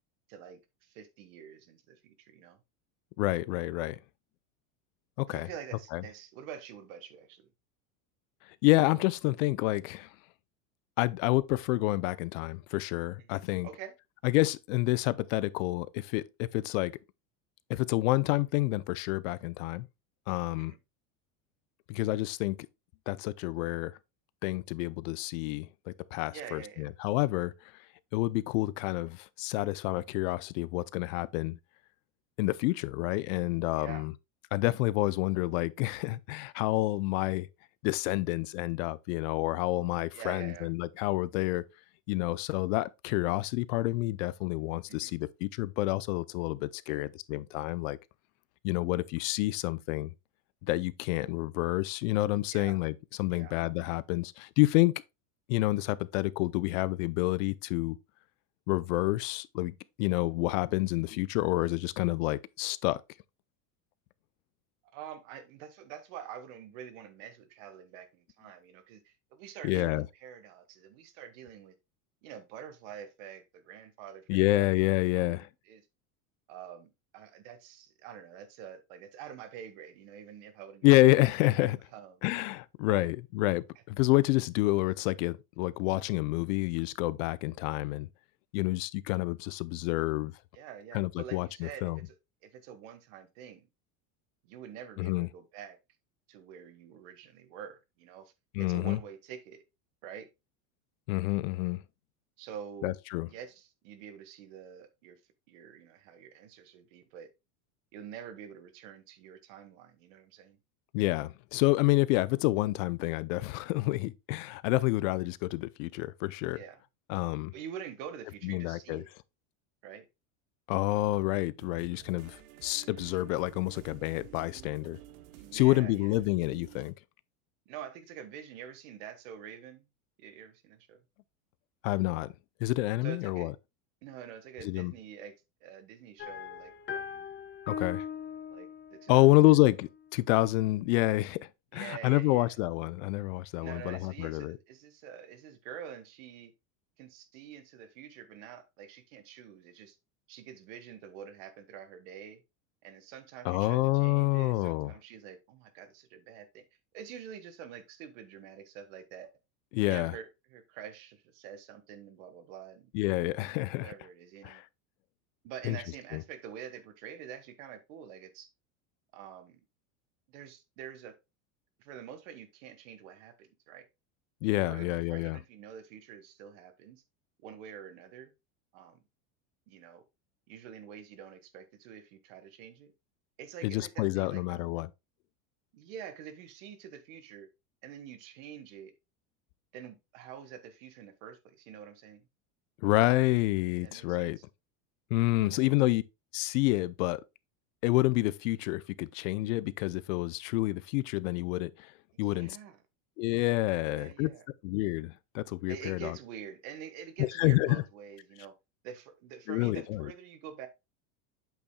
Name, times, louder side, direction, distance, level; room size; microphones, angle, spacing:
voice 1, 0.3-2.6 5.3-7.5 13.2-13.9 20.5-20.8 26.3-26.9 33.8-34.1 40.1-40.7 44.9-45.2 46.9-47.1 52.5-52.8 53.3-53.5 64.9-71.7 72.2-74.7 75.2-75.8 76.5-80.9 81.9-82.2 82.9-83.1 90.5-92.2 92.4-93.7 94.4-95.8 96.3-99.6 100.0-100.3 102.4-103.0 103.3-105.2 105.5-107.3 107.9-110.6 116.5-116.8 117.5-119.1 119.8-120.1 125.4-126.1 127.6-129.9 130.2-131.0 133.0-133.5 134.0-135.3 135.6-137.3 138.5-139.4 141.7-142.6 143.6-146.5 147.0-150.0 150.3-152.4 152.8-156.6 156.9-159.3 159.9-162.9 163.8-164.6 165.4-168.5 169.1-169.6 170.3-171.1 171.8-173.9 174.5-177.0 177.4-178.3 178.7-179.0 179.7-180.0 180.5-182.9 183.4-184.8 185.7-187.5 187.8-188.9 189.7-192.3 193.7-194.4 195.3-195.8 202.2-202.8 203.7-204.4 205.7-208.5 208.8-210.7, right 8 dB, 65° right, 1.5 m, -47 dB
voice 2, 3.2-4.0 5.2-5.5 5.9-6.0 8.6-10.1 11.0-13.7 14.2-16.9 17.7-19.9 20.3-20.7 21.9-22.6 23.1-23.9 24.4-25.7 26.1-27.5 28.1-31.6 32.4-34.1 34.5-37.5 37.8-41.6 42.1-48.0 48.6-50.1 50.6-52.9 53.2-54.9 55.5-58.0 58.7-63.0 69.6-70.1 74.3-75.5 80.8-81.8 82.2-88.1 88.5-90.3 90.9-92.0 95.0-95.3 98.5-99.0 101.1-101.8 102.8-103.3 110.9-116.6 117.1-117.5 118.4-119.0 120.7-122.4 122.6-125.0 125.5-126.9 131.8-132.3 132.6-133.5 134.6-134.9 137.7-138.0 139.1-144.6 153.4-154.9 159.7-160.1 162.9-163.9 164.4-164.6 165.6-165.8 166.1-166.2 174.4-175.4 183.6-184.9 192.8-194.4 195.1-196.0 196.3-197.2 197.8-201.9 202.2-202.5 203.2-204.3 204.6-206.2 207.2-207.8 209.5-210.1, left 19 dB, 65° left, 0.6 m, -28 dB
sound 1, 121.6-126.9, right 13 dB, 80° right, 0.9 m, -52 dB
sound 2, 136.2-140.0, left 8 dB, 25° left, 0.7 m, -40 dB
8.1 x 7.0 x 2.2 m
supercardioid pair, 145°, 42 cm